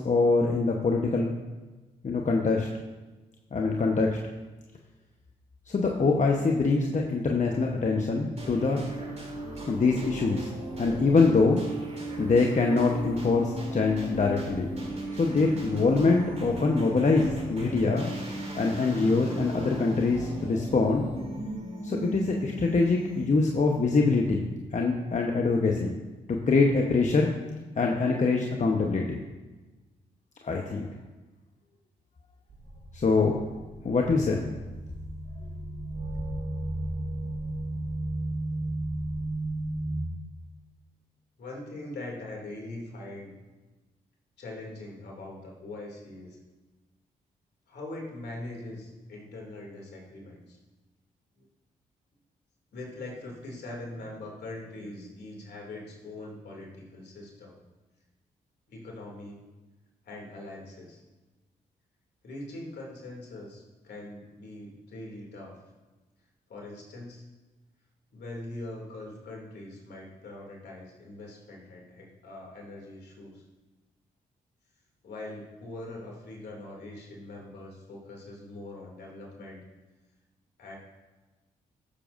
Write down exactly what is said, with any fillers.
or in the political, you know, contest, I mean context. So the O I C brings the international attention to the these issues, and even though they cannot enforce change directly, so their involvement often mobilize media and N G Os and other countries to respond. So it is a strategic use of visibility and, and advocacy to create a pressure and encourage accountability, I think. So what do you say? One thing that I really find challenging about the O I C is how it manages internal disagreements. With like fifty-seven member countries, each have its own political system, economy, and alliances. Reaching consensus can be really tough. For instance, wealthier Gulf countries might prioritize investment and ec- uh, energy issues, while poorer African or Asian members focuses more on development and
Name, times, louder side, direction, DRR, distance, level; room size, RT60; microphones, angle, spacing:
voice 1, 0.0-1.3 2.0-2.7 3.5-4.1 5.7-8.8 9.7-10.5 10.8-11.7 12.2-14.7 15.1-18.1 18.5-21.1 21.8-25.9 26.3-27.3 27.8-29.2 30.4-30.9 32.9-33.4 33.8-34.4, left 3 dB, 40° left, 1 dB, 1.0 m, -24 dB
sound 1, 8.4-23.5, right 1 dB, 35° right, 3.1 m, -36 dB
sound 2, 32.5-40.0, right 1 dB, 70° right, 2.1 m, -34 dB
voice 2, 41.4-43.3 44.4-46.4 47.7-50.6 51.4-51.5 52.7-57.6 58.7-59.4 60.0-61.0 62.2-65.6 66.5-67.2 68.1-73.4 75.0-79.6 80.6-80.7, left 2 dB, 65° left, -2 dB, 2.6 m, -42 dB
13.5 x 7.0 x 2.6 m, 1.2 s
hypercardioid pair, 45°, 18 cm